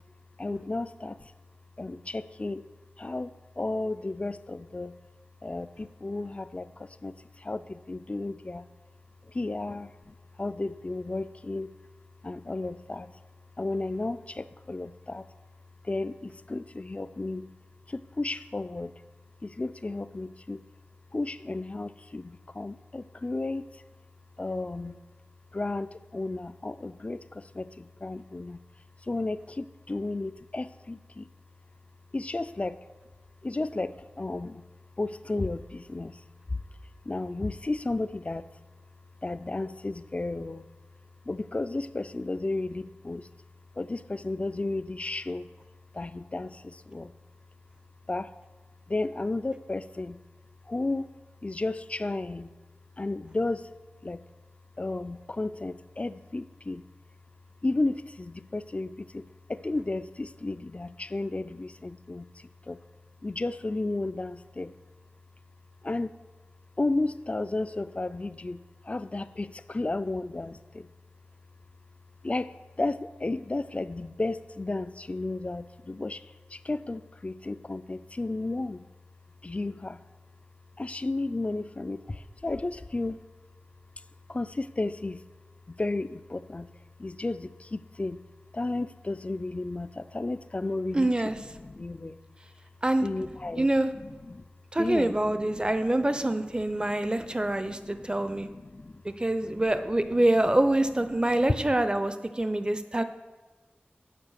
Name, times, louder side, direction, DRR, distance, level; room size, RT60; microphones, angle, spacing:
voice 1, 0.4-1.2 1.8-2.6 3.0-5.0 5.4-8.6 9.3-11.7 12.2-13.1 13.6-15.3 15.8-17.5 17.9-18.9 19.4-20.6 21.1-23.6 24.4-25.0 25.5-28.6 29.1-31.3 32.1-32.8 33.4-34.6 35.0-36.2 37.1-38.5 39.2-40.7 41.3-43.3 43.8-45.5 45.9-47.1 48.1-48.3 48.9-50.2 50.7-51.1 51.4-52.5 53.0-53.7 54.0-54.2 54.8-56.8 57.6-62.3 62.7-62.8 63.2-64.7 65.8-66.2 66.8-68.6 68.8-70.9 72.2-76.2 76.5-78.8 79.4-80.0 80.8-83.2 84.3-85.2 85.7-86.7 87.0-88.2 88.5-91.1 91.4-92.2 93.0-93.7 94.2-94.4 94.8-95.7 96.7-99.0 99.4-99.7 101.4-101.6, left 2 dB, 35° left, 14 dB, 0.3 m, -33 dB
voice 2, 90.9-91.4 92.8-93.1 93.6-93.9 94.7-98.5 99.0-103.0, right 1 dB, 25° right, 10 dB, 0.5 m, -25 dB
7.4 x 5.0 x 6.4 m, 1.3 s
wide cardioid pair, 60°, 4 cm